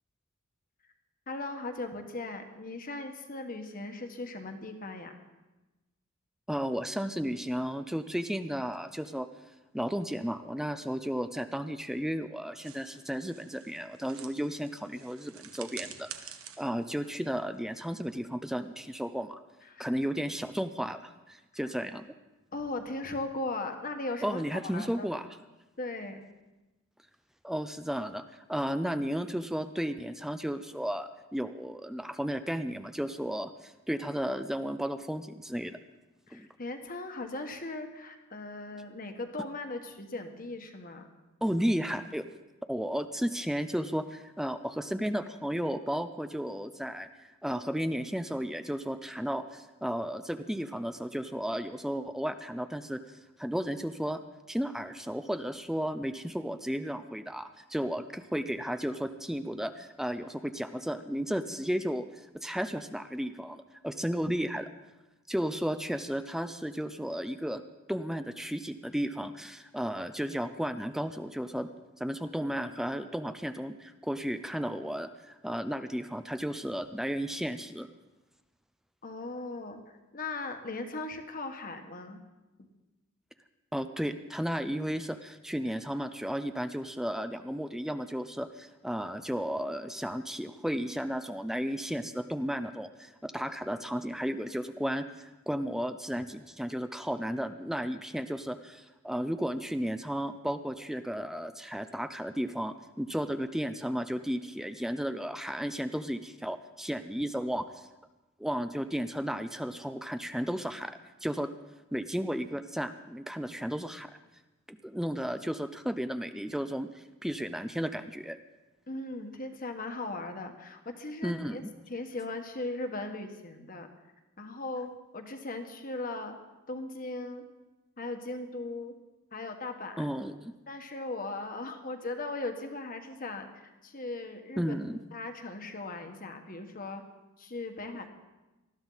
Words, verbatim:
Hello，好久不见。你上一次旅行是去什么地方呀？呃，我上次旅行就最近的，就是劳动节嘛，我那时候就在当地去，因为我现在是在日本这边，我到时候优先考虑到日本周边的，啊、就去的镰仓这个地方，不知道你听说过吗？可能有点小众化了，就这样的。哦，我听说过，那里有什么哦，你还听好玩的？说过啊？对，哦，是这样的，呃，那您就说对镰仓就是说有哪方面的概念吗？就说对它的人文，包括风景之类的。镰仓好像是呃哪个动漫的取景地是吗？哦，厉害！哎呦，我之前就说，呃，我和身边的朋友，包括就在呃和别人连线的时候，也就是说谈到呃这个地方的时候，就说有时候偶尔谈到，但是很多人就说听得耳熟，或者说没听说过，直接这样回答，就我会给他就是说进一步的呃，有时候会讲到这，您这直接就猜出来是哪个地方的，呃，真够厉害的。就是说，确实它是就是说一个动漫的取景的地方，呃，就叫《灌篮高手》。就是说，咱们从动漫和动画片中过去看到我呃那个地方，它就是来源于现实。哦，那镰仓是靠海吗？哦，对，他那因为是去镰仓嘛，主要一般就是呃两个目的，要么就是呃就想体会一下那种来源于现实的动漫那种呃打卡的场景，还有一个就是观观摩自然景象，就是靠南的那一片，就是呃如果你去镰仓，包括去那个采打卡的地方，你坐这个电车嘛，就地铁，沿着那个海岸线都是一条线，你一直往往就电车那一侧的窗户看，全都是海，就说每经过一个站，你看的全都是海，弄得就是特别的美丽，就是说碧水蓝天的感觉。嗯，听起来蛮好玩儿的。我其实挺喜嗯，挺喜欢去日本旅行的。然后我之前去了东京，还有京都，还有大阪。嗯，但是我我觉得我有机会还是想去日本其嗯，他城市玩一下，比如说去北海道。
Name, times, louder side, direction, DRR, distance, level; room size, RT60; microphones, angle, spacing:
voice 1, 1.3-5.1 19.7-19.9 22.5-25.1 25.8-26.3 36.3-41.1 79.0-79.8 80.1-82.2 118.9-121.6 121.9-123.9 124.4-126.4 126.7-127.4 128.0-128.9 129.3-130.0 130.7-134.7 135.1-137.0 137.4-138.1, left 2 dB, 45° left, 5 dB, 1.5 m, -38 dB
voice 2, 6.5-9.3 9.7-19.4 19.8-22.0 24.2-25.3 27.4-35.8 36.3-36.5 41.4-42.3 42.7-53.0 53.4-54.2 54.5-64.7 65.3-67.6 67.9-71.7 72.0-77.9 83.7-107.9 108.4-111.5 111.9-114.1 114.7-118.4 121.2-121.7 130.0-130.5 134.6-135.0, equal, ahead, 9 dB, 0.5 m, -34 dB
sound 1, 12.6-17.9, right 9 dB, 85° right, 1.1 m, -48 dB
19.5 x 13.0 x 4.0 m, 1.1 s
head